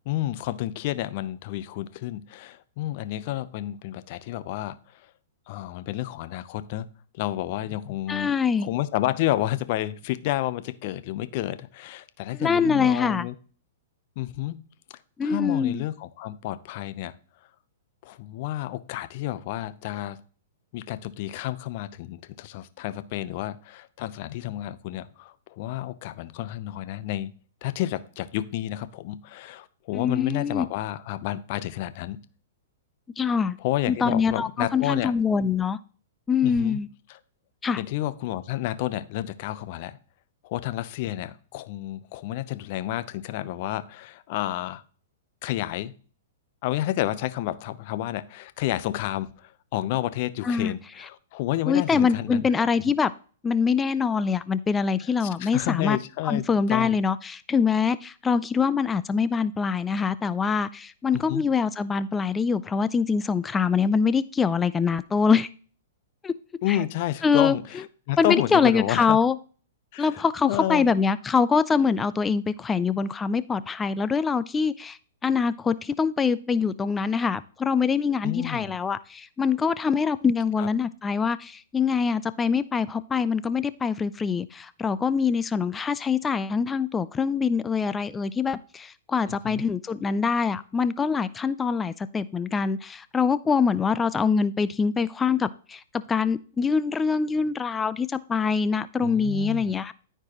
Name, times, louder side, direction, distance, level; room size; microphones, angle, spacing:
voice 1, 0.1-5.0 5.5-6.9 7.1-8.3 8.6-13.3 14.2-14.6 14.9-17.1 18.0-20.2 20.7-27.3 27.6-32.2 33.6-35.1 36.4-36.8 37.1-37.2 37.8-40.0 40.4-44.8 45.4-45.9 46.6-52.5 55.0-56.4 56.7-57.0 61.1-61.5 66.6-69.2 69.9-70.9 78.2-78.8 80.6-80.7 89.2-89.6 99.0-99.8, left 14 dB, 50° left, 0.7 m, -30 dB
voice 2, 8.1-8.7 12.4-13.3 15.2-15.8 29.9-30.7 33.2-33.6 33.9-35.8 36.3-36.9 37.6-37.8 50.4-50.7 51.7-53.1 53.4-56.0 56.3-65.5 66.2-66.3 66.7-66.8 67.2-67.6 68.2-69.4 70.0-95.8 96.1-99.9, left 5 dB, 15° left, 0.4 m, -24 dB
13.5 x 4.6 x 3.0 m
hypercardioid pair, 115°, 0 cm